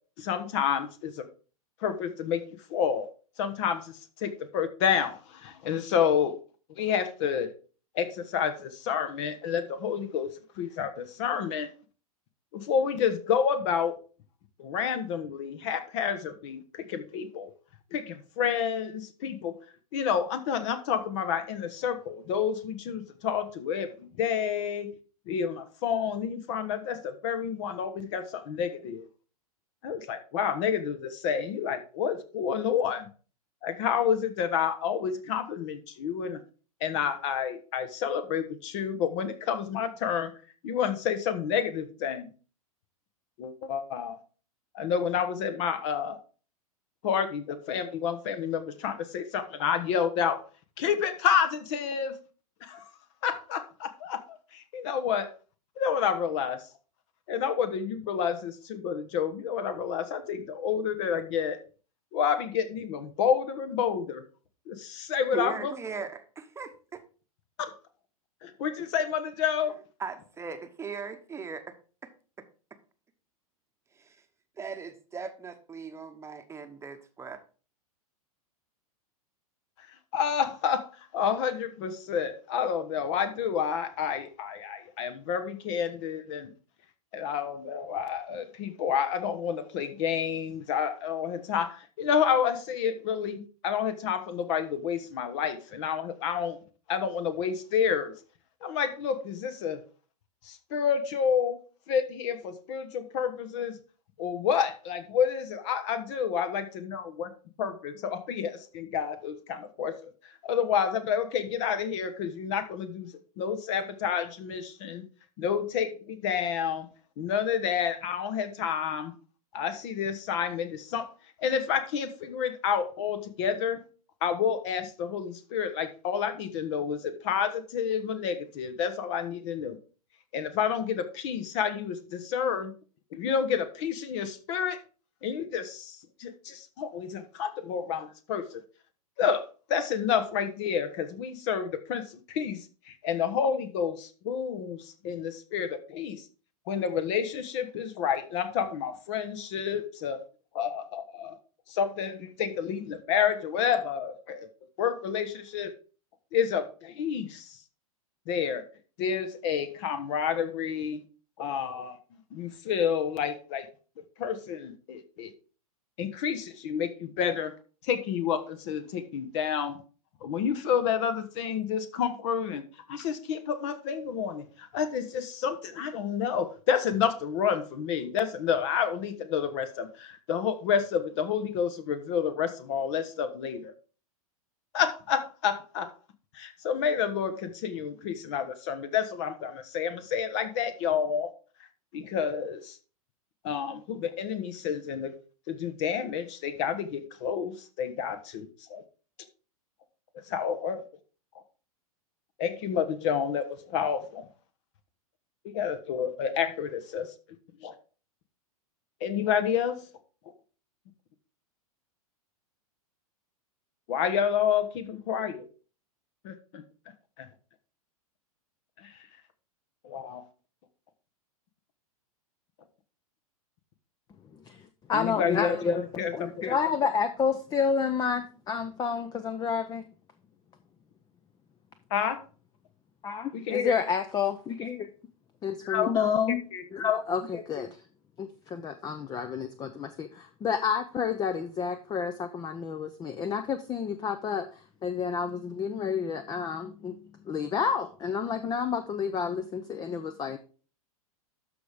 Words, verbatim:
sometimes it's a purpose to make you fall. Sometimes it's to take the person down. And so we have to exercise discernment and let the Holy Ghost increase our discernment before we just go about randomly, haphazardly picking people, picking friends, people. You know, I'm talking, I'm talking about our inner circle, those we choose to talk to every day, be on the phone. Then you find out that's the very one always got something negative. I was like, wow, negative to say. And you're like, what's going on? Like, how is it that I always compliment you and and I, I I celebrate with you, but when it comes my turn, you want to say some negative thing? Wow. I know when I was at my uh, party, the family, one family member was trying to say something, and I yelled out, keep it positive. You know what? You know what I realized? And I wonder if you realize this too, Brother Joe. You know what I realized? I think the older that I get, well, I'll be getting even bolder and bolder to say what I Here, really. here. What'd you say, Mother Joe? I said, here, here. That is definitely on my end as well. Uh, A hundred percent. I don't know. I do. I, I, I, I, I am very candid, and and I don't know. I, uh, people, I, I don't want to play games. I, I don't have time. You know how I see it. Really, I don't have time for nobody to waste my life, and I don't. I don't. I don't want to waste theirs. I'm like, look, is this a spiritual fit here for spiritual purposes? Or what? Like, what is it? I, I do. I like to know what's the purpose. So I'll be asking God those kind of questions. Otherwise, I'll be like, okay, get out of here because you're not going to do no sabotage mission, no take me down, none of that. I don't have time. I see the assignment is something. And if I can't figure it out altogether, I will ask the Holy Spirit. Like, all I need to know is it positive or negative? That's all I need to know. And if I don't get a peace, how you discern, if you don't get a peace in your spirit and you just just, just always uncomfortable around this person, look, that's enough right there because we serve the Prince of Peace and the Holy Ghost moves in the spirit of peace when the relationship is right. And I'm talking about friendships, uh, uh, uh, something you think of leading a marriage or whatever, work relationship. There's a peace there. There's a camaraderie. Um, you feel like like the person, it, it increases you, make you better, taking you up instead of taking you down. But when you feel that other thing, discomfort, and I just can't put my finger on it. Uh, There's just something I don't know. That's enough to run for me. That's enough. I don't need to know the rest of it. The whole rest of it, the Holy Ghost will reveal the rest of all that stuff later. So may the Lord continue increasing our discernment. That's what I'm gonna say. I'm gonna say it like that, y'all, because um, who the enemy sends in the, to do damage, they got to get close. They got to. So that's how it works. Thank you, Mother Joan. That was powerful. We got to do an accurate assessment. Anybody else? Why y'all all keeping quiet? Wow. I don't Anybody else know. got something? Do I have an echo still in my um phone because I'm driving? Huh? Huh? We can Is hear there you. an echo We can hear you. this week? No, we can No. hear you. No. Okay, good. Because I'm driving, it's going through my speaker. But I prayed that exact prayer talking I knew it was me. And I kept seeing you pop up. And then I was getting ready to um leave out. And I'm like, now I'm about to leave out, listen to, and it was like,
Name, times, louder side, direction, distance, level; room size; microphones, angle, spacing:
voice 1, 0.2-1.3 1.8-2.4 2.7-3.1 3.4-6.3 6.7-7.5 7.9-10.3 10.6-11.7 12.5-14.0 14.6-17.5 17.9-19.5 19.9-24.9 25.3-29.1 29.8-33.1 33.6-36.4 36.8-40.3 40.6-42.3 43.4-44.2 44.7-46.2 47.0-50.4 50.8-52.2 52.6-52.8 53.2-55.3 55.8-56.6 57.3-61.6 62.1-64.2 64.7-65.7 67.6-67.7 68.4-69.8 80.1-80.9 81.1-86.5 87.1-96.6 96.9-98.1 98.6-99.8 100.4-101.6 101.9-103.8 104.2-107.3 107.6-110.1 110.4-115.0 115.4-116.9 117.2-119.1 119.5-121.1 121.4-123.8 124.2-129.8 130.3-132.7 133.1-134.8 135.2-138.6 139.2-139.4 139.7-146.2 146.7-150.2 150.5-151.3 151.7-154.5 154.8-155.7 156.3-157.6 158.3-158.6 159.0-161.0 161.4-162.0 162.3-163.7 164.2-165.3 166.0-167.5 167.8-169.8 170.2-172.6 172.9-183.7 184.7-185.9 186.3-191.3 191.9-192.8 193.4-195.1 195.5-198.8 200.3-200.8 202.4-204.2 205.4-207.1 207.6-207.7 209.0-209.8 213.9-215.4 216.2-216.6 217.2-217.3 218.8-218.9 219.8-220.2 224.9-226.3 231.9-232.2 233.3-233.7 235.7-235.9 236.5-236.6, left 8 dB, 50° left, 1.2 m, -29 dB
voice 2, 65.3-67.0 70.0-71.7 72.0-72.1 74.0-74.2 74.6-77.4, right 5 dB, 15° right, 1.0 m, -38 dB
voice 3, 224.4-229.8 233.0-234.9 235.4-236.4 236.7-237.9 238.2-247.0 247.2-250.4, left 6 dB, 20° left, 0.6 m, -30 dB
12.5 x 5.1 x 3.5 m
hypercardioid pair, 105°, 19 cm